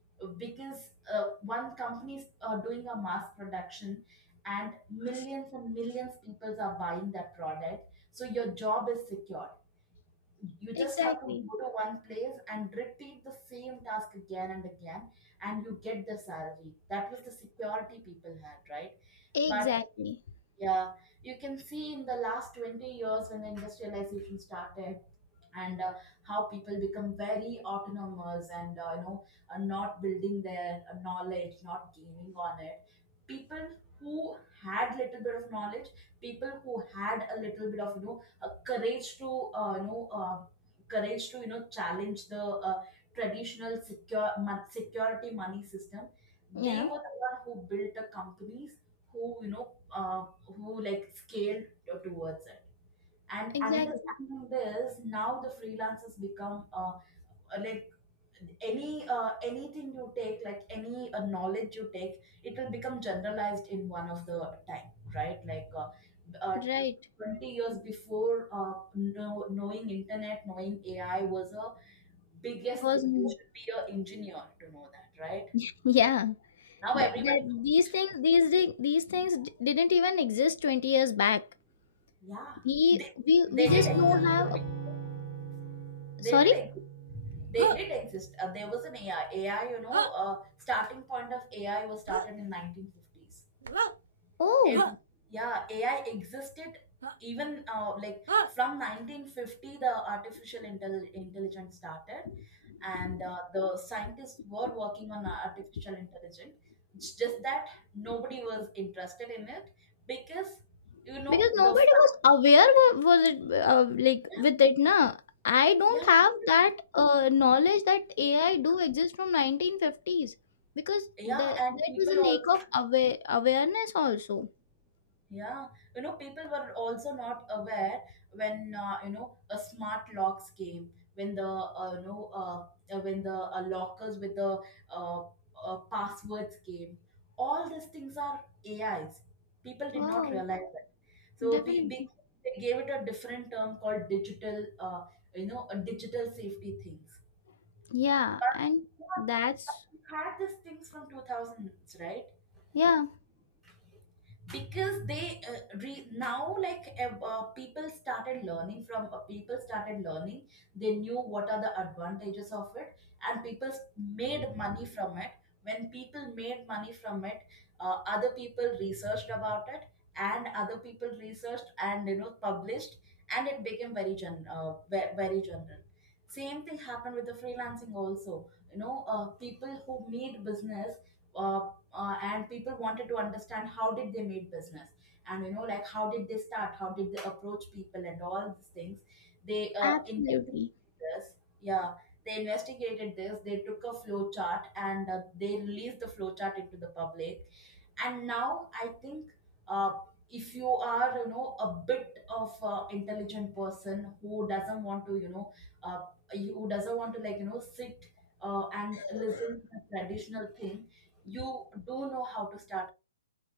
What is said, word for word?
because uh, one company is uh, doing a mass production, and millions and millions people are buying that product, so your job is secure. You just have to Exactly. go to one place and repeat the same task again and again, and you get the salary. That was the security people had, right? But Exactly. yeah, you can see in the last twenty years when the industrialization started, and uh, how people become very autonomous, and uh, you know are not building their uh, knowledge, not gaining on it. People who had little bit of knowledge, people who had a little bit of you know uh, courage to uh, you know uh, courage to you know challenge the uh, traditional secure mon- security money system, they Yeah. were the one who built the companies, who you know uh, who like scaled towards it. And Exactly. understanding this, now the freelancers become uh, like any uh, anything you take, like any uh, knowledge you take, it will become generalized in one of the time, right? Like uh, uh, Right. twenty years before, uh, know, knowing internet, knowing A I was a biggest Was thing. You should be an engineer to know that, right? yeah. Now That, that everybody these knows. things these di- these things d- didn't even exist twenty years back. Yeah, we they, we we they did just don't have. exist. They did Sorry. exist. They did exist. Uh, there was an A I. A I, you know, uh, starting point of A I was started in nineteen fifties. Oh. Ev- yeah, A I existed even uh, like from nineteen fifty. The artificial intel- intelligence started, and uh, the scientists were working on artificial intelligence. It's just that nobody was interested in it, because you Because know the nobody was first. aware wa- was it uh, like with it na. I don't Yeah, have that uh, knowledge that AI do exist from nineteen fifties, because yeah, the, and that was a people lack also. of aware, awareness also. Yeah, you know, people were also not aware when uh, you know a smart locks came, when the uh, you know uh, uh, when the uh, lockers with the uh, uh, passwords came. All these things are A Is. People did not Wow. realize that. So we, we Definitely. they gave it a different term called digital, uh, you know, a digital safety things. Yeah, But and yeah, but that's we had these things from two thousands, right? yeah. Because they uh, re- now like uh, uh, people started learning from uh, people started learning, they knew what are the advantages of it, and people s- made money from it. When people made money from it, uh, other people researched about it, and other people researched and you know published, and it became very gen- uh, ve- very general. Same thing happened with the freelancing also. You know uh, people who made business, uh, uh, and people wanted to understand how did they make business, and you know like how did they start, how did they approach people, and all these things. They uh, investigated Absolutely. this. Yeah, they investigated this, they took a flow chart, and uh, they released the flow chart into the public. And now I think, uh, if you are you know a bit of uh, intelligent person who doesn't want to you know uh, who doesn't want to like you know sit uh, and listen to the traditional thing, you do know how to start.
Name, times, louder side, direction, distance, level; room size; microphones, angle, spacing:
voice 1, 0.2-4.0 4.4-7.8 8.2-9.6 10.4-15.1 15.4-18.9 19.5-19.7 20.6-21.0 21.2-25.0 25.5-29.2 29.5-32.8 33.3-35.9 36.2-40.5 40.9-46.1 46.5-48.7 49.1-52.6 53.3-57.0 57.5-57.9 58.4-62.2 62.4-66.0 66.3-66.7 67.2-71.9 72.3-75.5 76.8-77.4 82.2-82.6 82.9-83.1 83.5-84.6 85.0-85.1 86.2-86.7 87.1-92.9 94.6-95.0 95.3-96.8 97.2-102.3 102.8-106.5 106.9-109.7 110.1-110.6 111.1-112.1 114.3-114.5 115.9-116.1 121.2-122.6 125.3-130.9 131.2-135.3 135.6-137.0 137.4-139.1 139.6-140.8 141.4-142.0 142.4-147.0 148.4-148.6 149.0-149.4 150.1-152.3 154.5-160.5 160.7-162.9 163.2-165.3 165.6-169.9 170.1-172.9 173.3-175.8 176.3-181.0 181.3-184.9 185.3-190.6 191.0-191.3 191.6-199.2 199.7-200.0 200.3-207.9 208.4-210.9 211.3-212.9, right 1 dB, 5° right, 0.5 m, -36 dB
voice 2, 10.8-11.4 19.3-20.2 46.5-46.9 53.5-53.9 66.6-66.9 72.8-73.3 75.5-76.4 76.9-81.4 82.6-83.0 83.3-84.6 86.2-86.5 94.4-94.8 102.3-102.4 102.7-103.2 107.0-107.1 111.3-115.2 115.4-120.3 120.9-124.5 140.0-140.4 141.4-141.9 147.9-148.8 149.2-149.5 152.7-153.1 189.8-190.7 209.0-209.3, left 7 dB, 50° left, 0.4 m, -25 dB
Acoustic guitar / Strum, 83.6-88.4, right 3 dB, 15° left, 1.0 m, -36 dB
sound 1, 87.6-87.8 89.9-90.1 92.1-92.3 93.6-93.9 94.7-94.9 97.0-97.1 98.3-98.5, right 6 dB, 80° right, 0.5 m, -27 dB
3.5 x 2.1 x 2.9 m
hypercardioid pair, 165°, 0 cm